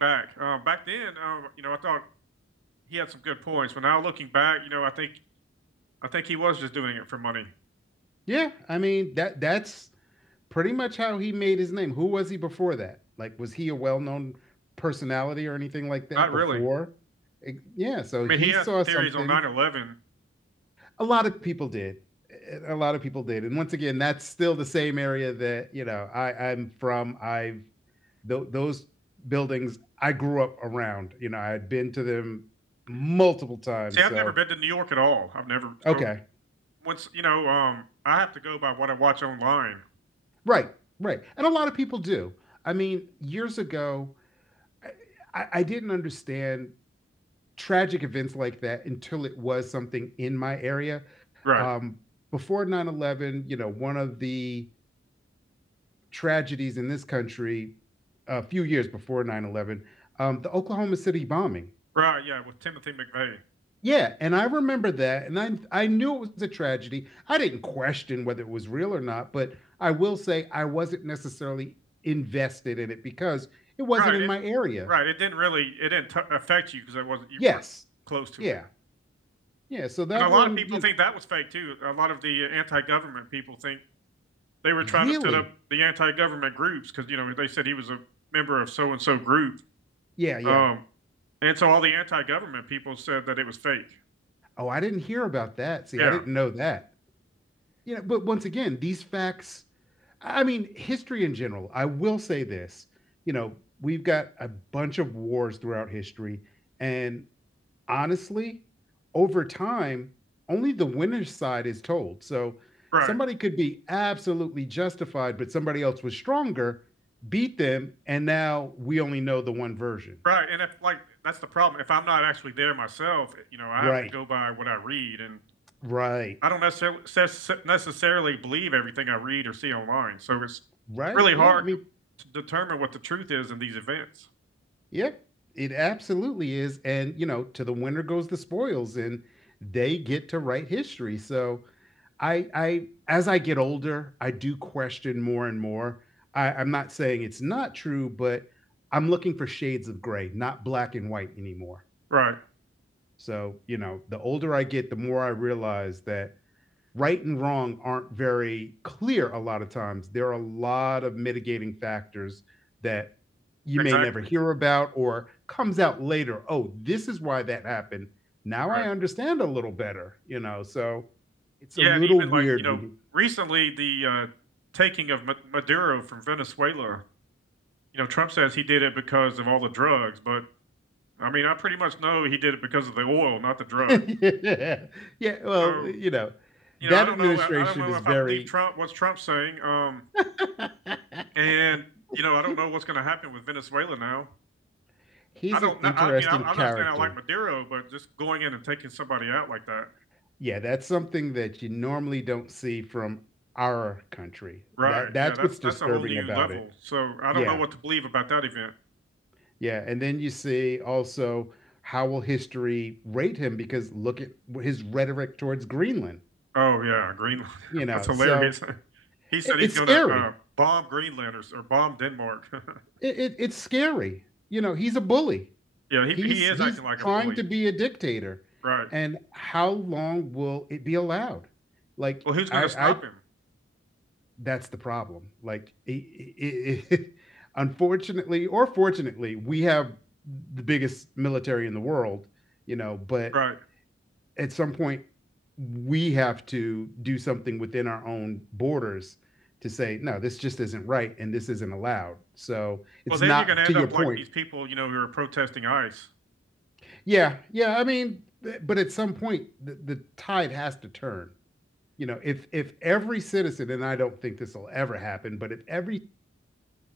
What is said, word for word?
back. Uh, back then, um, you know, I thought he had some good points, but now looking back, you know, I think, I think he was just doing it for money. Yeah, I mean that that's pretty much how he made his name. Who was he before that? Like, was he a well-known personality or anything like that? Not before? Really. Yeah, so I mean, he, he had saw theories something. on nine eleven. A lot of people did. A lot of people did, and once again, that's still the same area that you know I, I'm from. I've th- those buildings I grew up around. You know, I had been to them multiple times. See, I've so. never been to New York at all. I've never. So okay. Once you know, um, I have to go by what I watch online. Right, right, and a lot of people do. I mean, years ago, I, I didn't understand tragic events like that until it was something in my area. Right. Um, before nine eleven, you know, one of the tragedies in this country, a few years before nine eleven, um, the Oklahoma City bombing. Right, yeah, with Timothy McVeigh. Yeah, and I remember that, and I I knew it was a tragedy. I didn't question whether it was real or not, but I will say I wasn't necessarily invested in it because it wasn't right, in it, my area. Right, it didn't really, it didn't t- affect you because it wasn't you yes. close to yeah. it. Yeah, yeah. So that and a lot one, of people you, think that was fake too. A lot of the anti-government people think they were trying really? to set up the anti-government groups because you know they said he was a member of so and so group. Yeah, yeah. Um, and so all the anti-government people said that it was fake. Oh, I didn't hear about that. See, yeah. I didn't know that. You know, but once again, these facts. I mean, history in general. I will say this. You know, we've got a bunch of wars throughout history, and honestly, over time, only the winner's side is told. So right. somebody could be absolutely justified, but somebody else was stronger, beat them, and now we only know the one version. Right, and if like that's the problem. If I'm not actually there myself, you know, I have right. to go by what I read, and right. I don't necessarily necessarily believe everything I read or see online. So it's right. really hard yeah, I mean, to determine what the truth is in these events. Yep, it absolutely is. And, you know, to the winner goes the spoils, and they get to write history. So I, I as I get older, I do question more and more. I, I'm not saying it's not true, but I'm looking for shades of gray, not black and white anymore. Right. So, you know, the older I get, the more I realize that right and wrong aren't very clear a lot of times. There are a lot of mitigating factors that you exactly. may never hear about or comes out later. Oh, this is why that happened. Now right. I understand a little better, you know, so it's a yeah, little even weird. Like, you know, recently the uh, taking of Maduro from Venezuela, you know, Trump says he did it because of all the drugs, but I mean, I pretty much know he did it because of the oil, not the drugs. yeah, yeah. Well, so, you know, you know that I administration know, I don't know is if very. I believe Trump, what's Trump saying? Um, and you know, I don't know what's going to happen with Venezuela now. He's I don't, an interesting I, I mean, I'm character. not saying I like Maduro, but just going in and taking somebody out like that. Yeah, that's something that you normally don't see from our country. Right. That, that's yeah, what's that's, disturbing that's about level. it. So I don't yeah. know what to believe about that event. Yeah, and then you see also how will history rate him because look at his rhetoric towards Greenland. Oh yeah, Greenland. You know, that's hilarious. So he said he's going to uh, bomb Greenland or, or bomb Denmark. it, it, it's scary. You know, he's a bully. Yeah, he, he is acting like a bully. He's trying to be a dictator. Right. And how long will it be allowed? Like, well, who's going to stop I, him? That's the problem. Like, it, it, it, unfortunately or fortunately, we have the biggest military in the world, you know, but right. at some point we have to do something within our own borders to say, no, this just isn't right and this isn't allowed. So it's well, then not you're going to end up like these people, you know, who are protesting ICE. Yeah, yeah. I mean, but at some point the, the tide has to turn. You know, if if every citizen, and I don't think this will ever happen, but if every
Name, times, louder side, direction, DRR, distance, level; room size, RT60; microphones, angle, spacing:
voice 1, 0.0-2.0 2.9-5.1 6.1-7.5 16.2-16.6 18.3-19.9 33.9-36.0 36.8-39.8 51.4-51.7 62.0-63.4 74.0-74.3 74.9-77.4 78.1-78.3 80.1-83.8 84.6-85.4 85.7-88.0 88.3-89.5 90.4-90.8 91.4-93.8 96.0-96.2 112.9-113.1 120.2-121.0 121.2-125.4 126.4-130.6 131.1-131.6 132.3-134.0 152.1-152.3 163.8-164.1 168.7-168.9 171.8-172.8 173.1-174.3 174.7-177.0 177.9-180.4 181.2-184.0 185.6-185.9 186.8-190.0 191.4-191.8 192.1-194.3 195.5-199.9 204.8-208.7 216.5-218.5 219.3-220.3 220.6-222.6 225.9-227.4 228.6-228.9 232.3-232.9 243.3-243.5 253.1-254.0 254.4-256.1, right 5 dB, 90° right, 12 dB, 0.8 m, -25 dB
voice 2, 8.3-9.9 10.5-14.3 14.8-16.2 16.5-16.9 17.4-19.4 20.8-21.9 22.3-27.6 28.2-28.8 29.2-32.4 32.9-34.3 35.8-36.2 40.5-40.7 41.0-42.3 42.6-44.1 44.8-44.9 45.3-46.7 47.6-51.0 51.6-51.9 52.3-54.6 56.1-57.7 58.3-59.8 60.2-61.7 63.8-69.5 69.8-71.7 72.0-73.5 73.8-74.9 77.4-77.8 78.4-78.6 79.7-80.8 84.8-85.4 90.2-90.6 94.6-96.8 97.9-99.6 100.2-102.7 103.3-106.4 106.8-107.2 107.9-108.6 109.1-110.1 110.5-112.5 113.1-116.8 117.2-120.2 123.8-124.1 125.8-126.4 130.9-131.8 134.9-135.1 135.6-139.2 139.6-141.6 142.2-145.9 146.3-148.4 148.9-151.8 153.2-156.3 156.9-162.3 162.8-163.1 163.7-165.2 165.5-168.1 168.4-171.0 171.7-172.9 183.9-186.3 186.8-188.5 190.1-191.2 192.5-192.6 195.4-197.1 200.4-203.2 203.6-204.6 204.8-206.6 207.3-207.6 209.6-211.5 211.8-216.2 217.7-218.5 219.4-220.2 223.0-224.2 224.5-225.4 226.2-228.4 228.9-231.4 232.0-232.2 232.5-233.0 234.4-237.0 237.3-240.0 240.2-242.2 242.7-243.3 244.4-245.0 245.6-249.1 249.6-252.8 253.1-254.2 256.8-260.7 261.0-261.3 262.0-266.0, equal, ahead, 8 dB, 0.6 m, -28 dB
12.0 x 5.1 x 7.4 m, 0.35 s
head